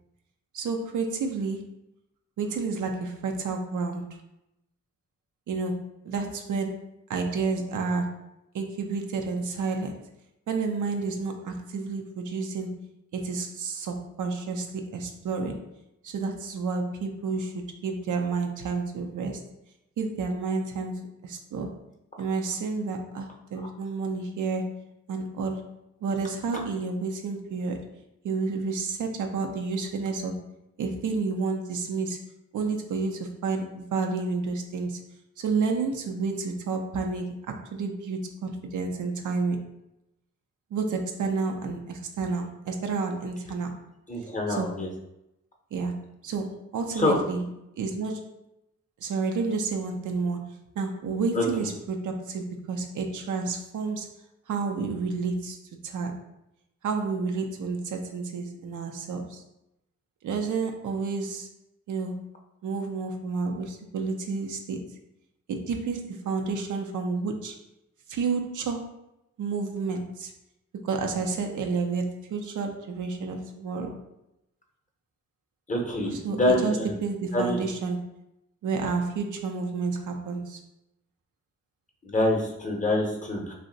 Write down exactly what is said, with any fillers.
So creatively, waiting is like a fertile ground. You know, that's when ideas are incubated and silent. When the mind is not actively producing, it is subconsciously exploring. So that's why people should give their mind time to rest, give their mind time to explore. It might seem that ah, there is no money here and all, but it's how in your waiting period you will research about the usefulness of a thing you want dismissed, only for you to find value in those things. So learning to wait without panic actually builds confidence and timing, both external and external, external and internal. Internal, So yes. yeah. So So, ultimately, it's not. Sorry, let me just say one thing more. Now, waiting is okay. productive because it transforms how we relate to time, how we relate to uncertainties in ourselves. It doesn't always, you know, move more from our visibility state. It deepens the foundation from which future movements, because as I said earlier, we have future generation of tomorrow. Okay. So it That just uh, deepens the that is foundation where our future movement happens. that is true. That is true.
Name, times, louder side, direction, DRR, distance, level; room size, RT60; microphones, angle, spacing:
voice 1, 0.5-1.7 2.4-4.2 5.5-6.8 7.1-8.2 8.5-10.0 10.5-12.8 13.1-15.6 16.0-19.4 20.0-21.8 22.2-24.7 25.1-25.7 26.0-27.9 28.2-30.4 30.8-32.2 32.5-35.0 35.4-39.6 40.7-43.8 44.5-44.8 45.7-47.5 47.8-48.3 49.0-54.1 54.5-55.6 55.8-56.2 56.8-59.4 60.2-61.5 61.9-62.3 62.6-64.9 65.5-67.6 68.1-68.9 69.4-70.3 70.8-74.0 76.0-78.1 78.6-80.6, right 4 dB, 80° right, 3 dB, 0.5 m, -30 dB
voice 2, 44.1-44.9 47.0-47.2 51.3-51.4 75.7-76.9 77.3-77.6 82.0-83.5, left 1 dB, 25° left, 1 dB, 0.7 m, -25 dB
2.6 x 2.1 x 3.8 m, 0.87 s
cardioid pair, 70°, 30 cm